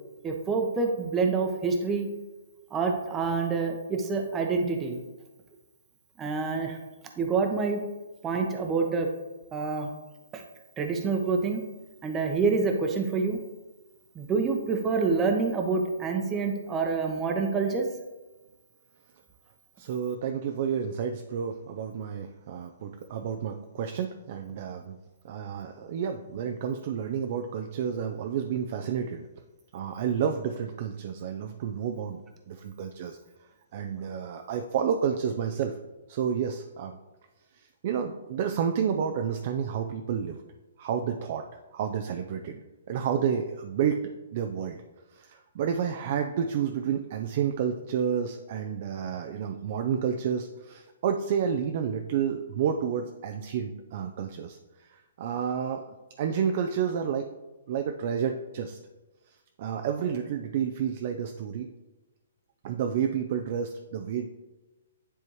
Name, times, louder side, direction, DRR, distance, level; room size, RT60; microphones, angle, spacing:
voice 1, 0.2-2.1 2.7-5.0 6.2-6.8 7.2-7.8 8.2-9.1 9.5-9.9 10.3-10.4 10.8-11.6 12.0-13.4 14.1-17.9, right 4 dB, 20° right, 3 dB, 0.8 m, -27 dB
voice 2, 19.8-25.0 25.2-29.3 29.7-33.2 33.7-35.7 36.1-37.0 37.5-40.4 40.8-41.4 41.7-42.6 42.9-44.8 45.1-55.9 56.2-57.3 57.7-58.8 59.6-61.7 62.6-64.3, right 7 dB, 50° right, 5 dB, 0.5 m, -30 dB
9.9 x 3.5 x 3.0 m, 1.1 s
hypercardioid pair, 135°, 0 cm